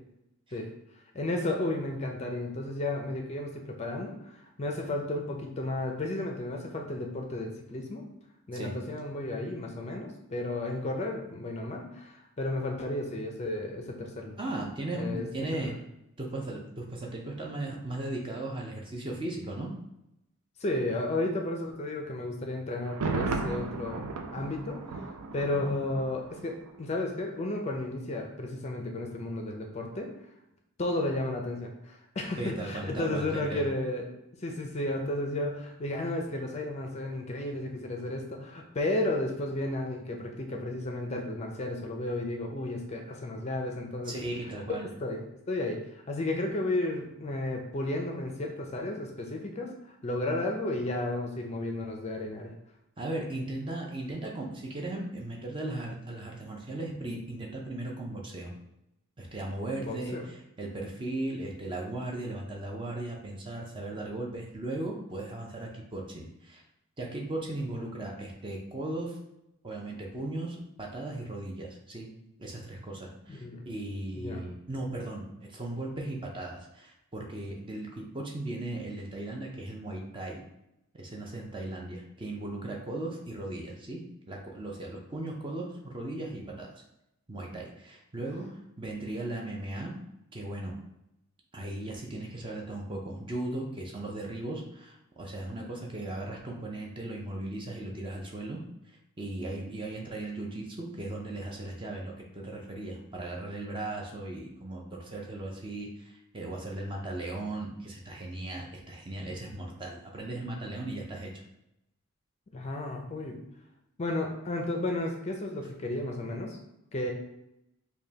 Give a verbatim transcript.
Sí. En eso, uy, me encantaría. Entonces ya medio que ya me estoy preparando. Me hace falta un poquito más, precisamente me hace falta el deporte del ciclismo. De Sí. natación voy ahí, más o menos, pero en correr voy normal. Pero me faltaría, sí, ese, ese tercer, Ah, tiene, ese segundo. tiene tus, pasa- tus pasatiempos están más, más dedicados al ejercicio físico, ¿no? Sí, a- ahorita por eso te digo que me gustaría entrenar por ese otro ámbito, pero es que, ¿sabes qué? Uno cuando inicia precisamente con este mundo del deporte, todo le llama la atención. Sí, tal cual, tal Entonces cual. uno eh, eh, quiere, sí, sí, sí, entonces yo digo, ah, no, es que los Ironman son increíbles, yo quisiera hacer esto, pero después viene alguien que practica precisamente artes marciales o lo veo y digo, uy, es que hace unas llaves, entonces sí, tal ahí cual. estoy, estoy ahí. Así que creo que voy a ir eh, puliéndome en ciertas áreas específicas, lograr algo y ya vamos a ir moviéndonos de área en área. A ver, intenta, intenta con, si quieres em- meterte a las, ar- a las artes marciales, pri- intenta primero con boxeo. Este, a moverte, Boxeo. el perfil, este, la guardia, levantar la guardia, pensar, saber dar golpes. Luego puedes avanzar a kickboxing. Ya kickboxing involucra este, codos, obviamente puños, patadas y rodillas, ¿sí? Esas tres cosas. Mm, Y ya. no, perdón, son golpes y patadas, porque del kickboxing viene el de Tailandia, que es el Muay Thai. Ese nace en Tailandia, que involucra codos y rodillas, ¿sí? La, co- o sea, los puños, codos, rodillas y patadas. Muay Thai. Luego vendría la M M A, que bueno, ahí ya sí tienes que saber de todo un poco. Judo, que son los derribos, o sea, es una cosa que agarras tu oponente, lo inmovilizas y lo tiras al suelo. Y ahí, y ahí entraría el jiu-jitsu, que es donde les haces las llaves, lo que tú te referías, para agarrarle el brazo y como torcérselo así, eh, o hacerle el mataleón, que ese está genial, está genial, ese es mortal. Aprendes el mataleón y ya estás hecho. Ajá, uy. Bueno, ah, entonces, bueno, es que eso es lo que quería más o menos, que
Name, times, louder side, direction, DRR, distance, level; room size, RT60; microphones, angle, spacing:
voice 1, 1.1-8.0 8.5-14.4 14.9-15.7 20.6-24.0 24.3-25.0 25.3-30.1 30.8-34.1 34.4-44.1 44.6-45.8 46.1-49.7 50.0-52.5 59.8-60.3 73.3-73.7 74.1-74.4 112.5-113.4 114.0-116.6 116.9-117.1, left 2 dB, 30° left, 2 dB, 0.4 m, -33 dB
voice 2, 14.4-15.8 16.2-19.7 32.3-33.7 44.0-44.9 53.0-58.6 59.2-66.6 67.0-69.2 69.6-72.1 72.4-80.4 80.9-84.0 84.3-86.7 87.3-88.5 88.8-89.9 90.3-90.7 91.5-98.6 99.2-111.4, right 2 dB, 25° right, -1 dB, 0.5 m, -37 dB
Thunder, 22.8-26.8 27.0-27.1, right 3 dB, 85° right, 0.4 m, -35 dB
5.1 x 2.2 x 2.8 m, 0.84 s
head